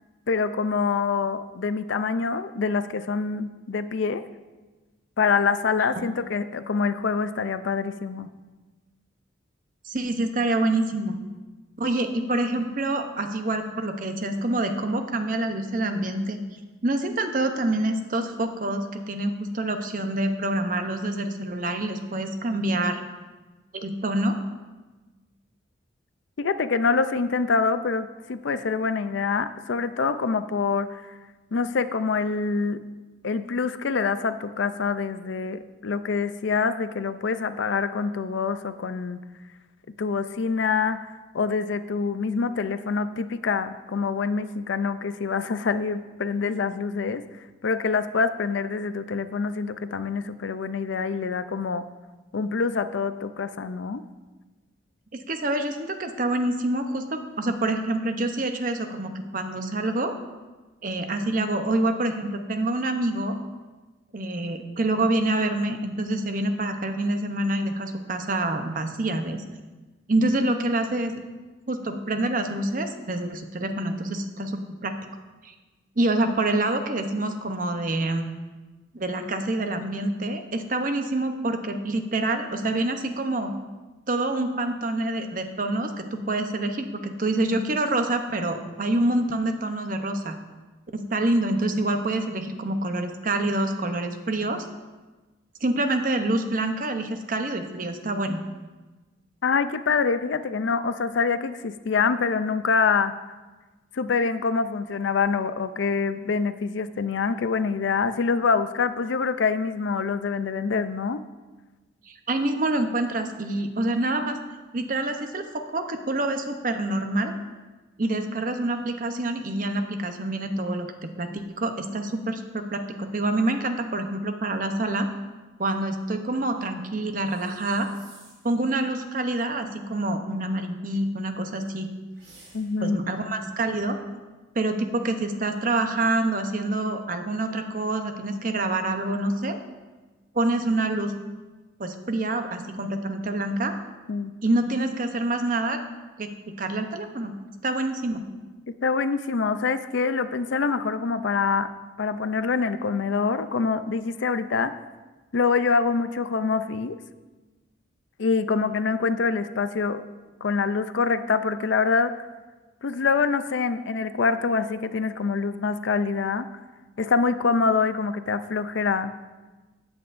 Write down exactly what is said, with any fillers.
pero como de mi tamaño, de las que son de pie, para la sala, siento que como el juego estaría padrísimo. Sí, sí, estaría buenísimo. Oye, y por ejemplo, así igual por lo que decías, como de cómo cambia la luz el ambiente. ¿No has intentado también estos focos que tienen justo la opción de programarlos desde el celular y les puedes cambiar el tono? Fíjate que no los he intentado, pero sí puede ser buena idea, sobre todo como por, no sé, como el, el plus que le das a tu casa desde lo que decías de que lo puedes apagar con tu voz o con tu bocina o desde tu mismo teléfono, típica como buen mexicano que si vas a salir prendes las luces, pero que las puedas prender desde tu teléfono, siento que también es súper buena idea y le da como un plus a toda tu casa, ¿no? Es que, ¿sabes? Yo siento que está buenísimo justo, o sea, por ejemplo, yo sí he hecho eso, como que cuando salgo, eh, así le hago, o igual, por ejemplo, tengo un amigo eh, que luego viene a verme, entonces se viene para acá el fin de semana y deja su casa vacía, ¿ves? Entonces lo que él hace es justo prende las luces desde su teléfono, entonces está súper práctico. Y o sea, por el lado que decimos como de, de la casa y del ambiente, está buenísimo porque literal, o sea, viene así como todo un pantone de, de tonos que tú puedes elegir, porque tú dices, yo quiero rosa, pero hay un montón de tonos de rosa. Está lindo, entonces igual puedes elegir como colores cálidos, colores fríos. Simplemente de luz blanca eliges cálido y frío, está bueno. Ay, qué padre, fíjate que no, o sea, sabía que existían, pero nunca supe bien cómo funcionaban o, o qué beneficios tenían, qué buena idea. Sí los voy a buscar, pues yo creo que ahí mismo los deben de vender, ¿no? Ahí mismo lo encuentras y, o sea, nada más, literal, así es el foco que tú lo ves súper normal y descargas una aplicación y ya en la aplicación viene todo lo que te platico. Está súper, súper práctico. Te digo, a mí me encanta, por ejemplo, para la sala, cuando estoy como tranquila, relajada, pongo una luz cálida, así como una amarillita, una cosa así, pues Ujú. algo más cálido, pero tipo que si estás trabajando, haciendo alguna otra cosa, tienes que grabar algo, no sé, pones una luz pues fría, así completamente blanca, y no tienes que hacer más nada que picarle al teléfono. Está buenísimo. Está buenísimo, ¿sabes qué? Lo pensé a lo mejor como para, para ponerlo en el comedor, como dijiste ahorita, luego yo hago mucho home office y como que no encuentro el espacio con la luz correcta, porque la verdad, pues luego no sé, en, en el cuarto o así que tienes como luz más cálida, está muy cómodo y como que te da flojera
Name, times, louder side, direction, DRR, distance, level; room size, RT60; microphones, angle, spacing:
voice 1, 0.3-4.2 5.2-8.3 26.4-31.0 31.5-32.8 33.2-39.2 40.0-41.1 41.3-47.2 47.6-51.8 52.3-54.0 99.4-103.1 103.9-111.2 132.5-133.0 144.1-144.3 148.8-151.7 152.0-154.8 155.3-157.0 158.2-160.0 160.4-162.1 162.8-166.5 167.0-169.3, left 5 dB, 75° left, 12 dB, 0.5 m, -25 dB
voice 2, 9.8-11.2 11.8-16.4 16.8-23.0 23.7-24.4 55.1-60.1 60.8-63.4 64.1-69.4 70.1-71.1 71.7-75.0 75.4-75.5 76.0-78.3 78.9-83.5 84.1-90.4 90.9-94.7 95.6-98.4 112.1-114.4 114.7-117.3 118.0-125.1 125.6-127.9 128.4-131.9 132.8-134.0 134.5-139.6 140.3-141.1 141.8-143.7 144.4-145.8 146.2-147.3 147.6-148.2, right 2 dB, 45° right, 6 dB, 0.7 m, -26 dB
sound 1, 127.3-128.6 132.1-133.0, right 2 dB, 70° right, 3.6 m, -53 dB
14.0 x 8.8 x 2.6 m, 1.2 s
head